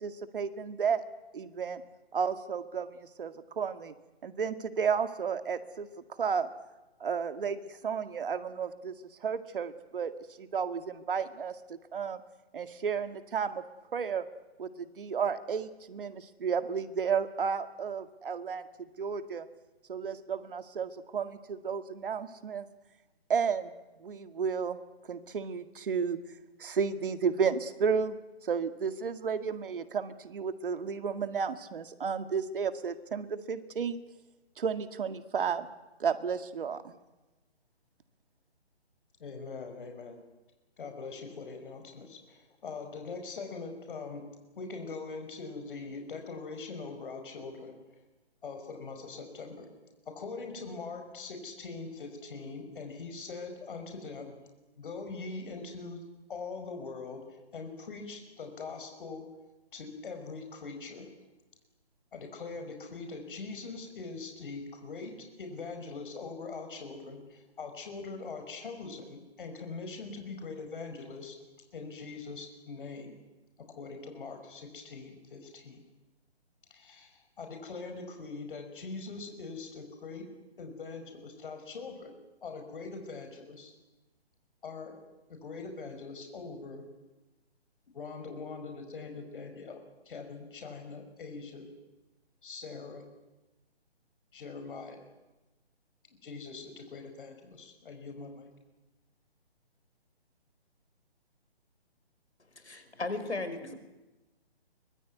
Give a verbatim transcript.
participate in that event, also govern yourselves accordingly. And then today also at six o'clock, uh, Lady Sonia, I don't know if this is her church, but she's always inviting us to come and share in the time of prayer with the D R H ministry. I believe they're out of Atlanta, Georgia. So let's govern ourselves according to those announcements, and we will continue to see these events through. So this is Lady Amelia coming to you with the lead room announcements on this day of September the fifteenth, twenty twenty-five. God bless you all. Amen, amen. God bless you for the announcements. Uh, the next segment, um, we can go into the declaration over our children uh, for the month of September. According to Mark sixteen fifteen, and he said unto them, Go ye into all the world and preach the gospel to every creature. I declare and decree that Jesus is the great evangelist over our children. Our children are chosen and commissioned to be great evangelists in Jesus' name, according to Mark sixteen fifteen. I declare and decree that Jesus is the great evangelist. Our children are the great evangelists, are the great evangelists over Rhonda, Wanda, Nathaniel, Danielle, Kevin, China, Asia, Sarah, Jeremiah. Jesus is the great evangelist. I yield my mic. I declare and decree.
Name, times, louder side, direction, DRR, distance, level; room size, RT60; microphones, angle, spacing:
voice 1, 0.0-1.0 1.3-1.8 2.1-3.9 4.2-5.9 6.2-6.5 7.0-7.6 7.8-8.9 9.2-10.1 10.4-11.5 11.9-12.2 12.5-13.6 13.9-14.3 14.6-18.7 19.0-19.5 19.9-22.7 23.3-23.7 24.0-24.8 25.1-26.2 26.6-28.2 28.4-34.0 34.6-35.7 36.0-36.9, right 6 dB, 55° right, 10 dB, 2.1 m, -32 dB
voice 2, 39.2-40.2 40.8-44.2 44.6-47.8 48.4-49.7 50.1-54.3 54.8-56.0 56.3-59.3 59.7-61.1 62.1-71.4 71.7-73.2 73.6-75.8 76.7-80.2 80.6-82.1 82.4-83.8 84.6-84.9 85.3-86.8 87.9-91.7 92.4-93.1 94.3-95.0 96.2-98.5, left 4 dB, 55° left, 5 dB, 5.5 m, -42 dB
voice 3, 102.6-103.7, left 2 dB, 85° left, 10 dB, 5.3 m, -36 dB
24.0 x 22.0 x 9.5 m, 1.1 s
figure-of-eight pair, 150°, 32 cm